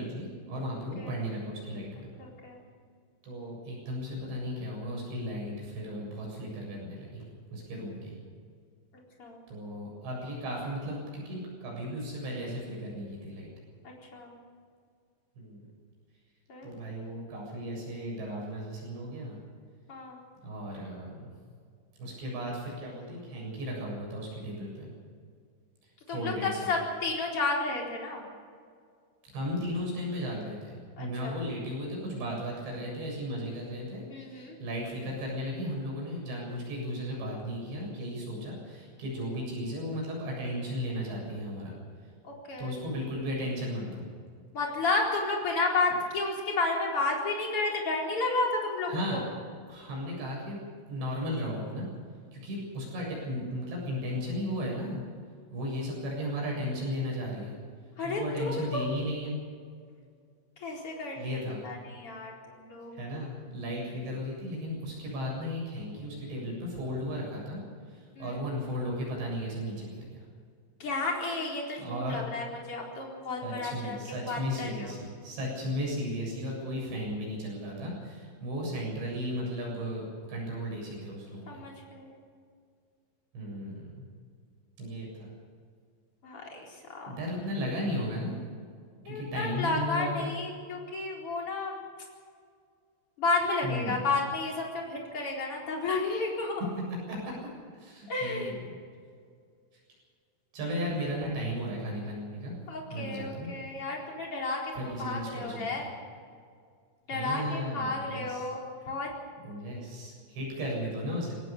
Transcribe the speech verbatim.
थी और वहाँ पे वो पढ़ने लगा उसकी लाइट में। ओके। तो एकदम से पता नहीं क्या हुआ, उसकी लाइट फिर बहुत फ्लिकर करने लगी उसके रूम की। अच्छा। तो अब ये काफ़ी मतलब, क्योंकि कभी भी उससे पहले ऐसे फ्लिकर नहीं की थी लाइट। अच्छा। हम्म, फिर? तो भाई वो काफ़ी ऐसे डरावना सा सीन हो गया। हाँ। और अ, उसके बाद फिर क्या बोलते हैं, एक हैंकी रखा हुआ था उसके टेबल पे, तो तुम लोग फोल्डेड तब सा। सब तीनों जाग रहे थे ना? हम तीनों उस टाइम पे जाग रहे थे, मैं और अच्छा। वो लेटे हुए थे, कुछ बात बात कर रहे थे, ऐसे ही मज़े कर रहे थे। हम्म हम्म। लाइट फ्लिकर करने लगी, हम लोगों ने जानबूझ के एक दूसरे से बात नहीं किया, यही सोचा कि जो भी चीज़ है वो मतलब अटेंशन लेना चाहती है हमारा, ओके। तो उसको बिल्कुल भी अटेंशन मत दो। मतलब तुम लोग बिना बात किए उसके बारे में बात भी नहीं कर रहे थे? डर नहीं लग रहा था तुम लोगों को? हाँ, हमने कहा कि नॉर्मल रहो आप ना, क्योंकि उसका अटे- म- मतलब इंटेंशन ही वो है ना, वो ये सब करके हमारा अटेंशन लेना चाह रही है, अरे तुमको तुम अटेंशन देनी ही नहीं है। कैसे करते ये था, पता नहीं यार तुम लोग। है ना। लाइट फ्लिकर हो रही थी, लेकिन उसके बाद ना एक हैंकी उसके टेबल पे फोल्ड हुआ रखा था, और वो हम्म। अनफोल्ड होके पता नहीं कैसे नीचे गिर गया। क्या? ए ये तो झूठ और लग रहा है मुझे, अब तो बहुत बड़ा सच में, डर की सच बात में कर रहे हो। सीरियसली, सच में सीरियसली, और कोई फैन भी नहीं चल रहा था, वो सेंट्रली मतलब कंट्रोल्ड एसी थे उस रूम में। समझ गए। हम्म, ये था। भाई साहब। डर उतना लगा नहीं होगा ना, क्योंकि इतना टाइम भी लगा हुआ। नहीं क्योंकि वो ना बाद में लगेगा, हम्म। बाद में ये सब जब हिट करेगा ना तब लगेगा। हम्म, चलो यार, मेरा ना टाइम हो रहा है खाने खाने का, ओके मैं भी चलता हूँ, ओके यार, तुमने डरा के फिर तुम किसी दिन भाग रहे स्टोर हो है? चलते हैं। डरा के भाग रहे हाँ, हो। बस, बहुत। यस, हिट करने दो ना उसे।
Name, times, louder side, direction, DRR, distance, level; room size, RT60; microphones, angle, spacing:
voice 1, 0.0-2.1 3.2-7.2 7.5-8.2 9.5-13.5 15.4-15.7 16.6-19.4 20.4-21.3 22.0-24.9 26.1-26.7 29.3-41.8 42.6-44.0 48.9-49.2 49.7-50.6 50.9-51.9 52.3-55.0 55.5-57.6 58.0-59.4 61.2-61.6 62.9-67.6 67.9-70.2 71.8-72.2 73.4-81.6 83.3-84.0 84.8-85.3 87.1-88.4 89.1-90.3 93.6-94.1 97.1-97.3 97.7-98.8 100.5-102.6 102.9-103.5 104.7-105.9 107.1-108.5 109.4-111.4, equal, 60° right, -2 dB, 9.6 m, -35 dB
voice 2, 2.2-2.6 9.2-9.4 14.1-14.3 16.5-16.7 19.9-20.2 26.1-28.3 31.0-31.4 34.1-34.6 42.2-42.7 44.5-49.3 58.0-58.8 60.6-61.4 61.6-62.9 68.2-68.4 70.8-74.0 74.3-74.9 81.5-82.2 86.2-87.1 89.1-91.7 93.2-96.6 98.1-98.6 102.7-105.9 107.1-108.6 108.9-109.1, left 3 dB, 30° left, -1 dB, 4.5 m, -32 dB
20.5 x 18.5 x 6.8 m, 2.1 s
omnidirectional pair, 5.7 m